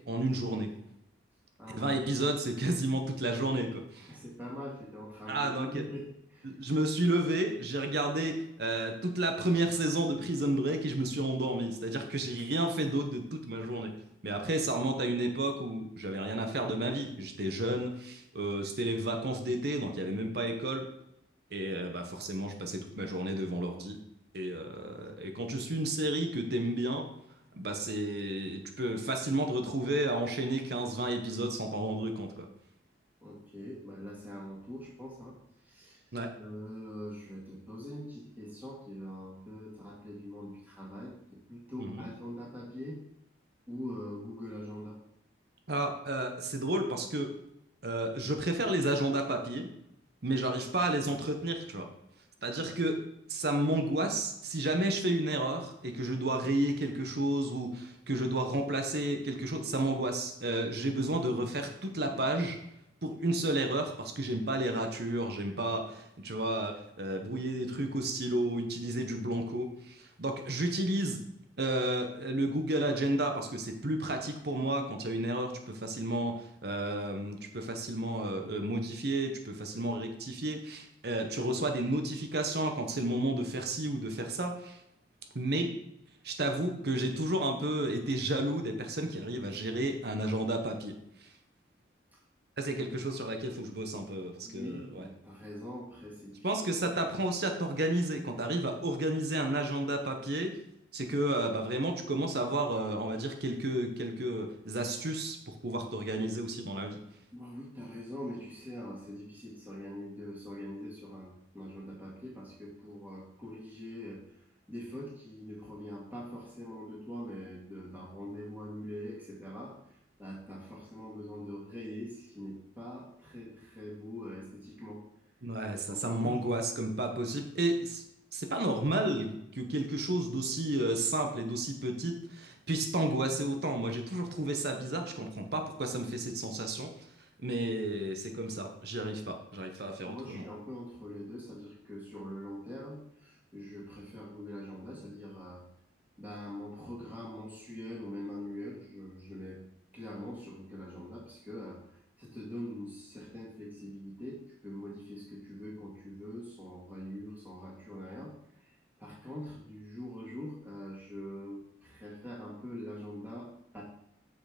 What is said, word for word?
en une journée. Ah, et vingt épisodes, c'est quasiment toute la journée, quoi. C'est pas mal, tu étais en train de... Ah, donc, je me suis levé, j'ai regardé euh, toute la première saison de Prison Break et je me suis endormi. C'est-à-dire que j'ai rien fait d'autre de toute ma journée. Mais après, ça remonte à une époque où j'avais rien à faire de ma vie. J'étais jeune, euh, c'était les vacances d'été, donc il n'y avait même pas école. Et euh, bah, forcément, je passais toute ma journée devant l'ordi. Et, euh, et quand tu suis une série que tu aimes bien, bah c'est, tu peux facilement te retrouver à enchaîner quinze vingt épisodes sans t'en rendre compte, quoi. Ok, bah là c'est à mon tour, je pense. Hein. Ouais. Euh, je vais te poser une petite question qui va un peu te rappeler du monde du travail. C'est plutôt mm-hmm. agenda papier ou euh, Google Agenda? Alors, euh, c'est drôle parce que euh, je préfère les agendas papier, mais j'arrive pas à les entretenir, tu vois. C'est-à-dire que ça m'angoisse si jamais je fais une erreur et que je dois rayer quelque chose ou que je dois remplacer quelque chose, ça m'angoisse. Euh, j'ai besoin de refaire toute la page pour une seule erreur parce que j'aime pas les ratures, j'aime pas, tu vois, euh, brouiller des trucs au stylo, utiliser du blanco. Donc j'utilise euh, le Google Agenda parce que c'est plus pratique pour moi. Quand il y a une erreur, tu peux facilement, euh, tu peux facilement euh, modifier, tu peux facilement rectifier. Euh, tu reçois des notifications quand c'est le moment de faire ci ou de faire ça. Mais je t'avoue que j'ai toujours un peu été jaloux des personnes qui arrivent à gérer un agenda papier. Ça, c'est quelque chose sur laquelle il faut que je bosse un peu. Parce que, ouais. Par exemple, je pense que ça t'apprend aussi à t'organiser. Quand tu arrives à organiser un agenda papier, c'est que euh, bah, vraiment tu commences à avoir, euh, on va dire, quelques, quelques astuces pour pouvoir t'organiser aussi dans la vie. Bon, oui, tu as raison, mais tu sais, hein, c'est difficile de s'organiser, de s'organiser sur un, un agenda papier parce que pour euh, corriger euh, des fautes qui ne proviennent pas forcément de toi, mais d'un rendez-vous annulé, et cetera, tu as forcément besoin de rayer, ce qui n'est pas très très beau euh, esthétiquement. Ouais, ça, ça m'angoisse comme pas possible. Et c'est pas normal que quelque chose d'aussi euh, simple et d'aussi petit puisse t'angoisser autant. Moi, j'ai toujours trouvé ça bizarre. Je comprends pas pourquoi ça me fait cette sensation. Mais c'est comme ça, j'y arrive pas, j'arrive pas à faire autrement. Moi, je suis un peu entre les deux, c'est-à-dire que sur le long terme, je préfère Google Agenda, c'est-à-dire euh, ben, mon programme mensuel ou même annuel, je, je mets clairement sur Google Agenda parce que euh, ça te donne une certaine flexibilité, tu peux modifier ce que tu veux quand tu veux, sans rayures, sans rature, rien. Par contre, du jour au jour, euh, je préfère un peu l'agenda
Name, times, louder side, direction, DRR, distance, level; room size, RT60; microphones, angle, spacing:
voice 1, 0.1-0.7 1.7-4.1 5.3-5.8 6.4-13.9 14.2-20.9 21.5-24.0 24.3-27.1 27.5-32.5 36.1-36.3 41.8-42.1 45.7-47.3 47.8-49.7 50.2-51.9 52.4-53.0 53.3-62.6 63.0-71.2 71.6-84.8 85.3-85.7 86.2-90.9 91.2-91.3 92.6-95.1 96.4-100.6 100.9-107.0 125.4-128.0 128.3-136.9 137.4-140.4, right 1 dB, 60° right, 5 dB, 1.1 m, -32 dB
voice 2, 1.6-1.9 3.9-6.6 33.2-35.4 35.6-36.0 36.4-43.0 43.7-45.0 92.1-92.2 94.4-96.5 107.3-114.2 114.7-119.8 120.2-125.0 125.7-126.4 140.0-145.6 146.2-149.6 149.9-151.8 152.2-158.3 158.6-158.7 159.0-163.8, left 1 dB, 10° right, -5 dB, 2.3 m, -43 dB
6.7 x 5.7 x 5.1 m, 0.80 s
head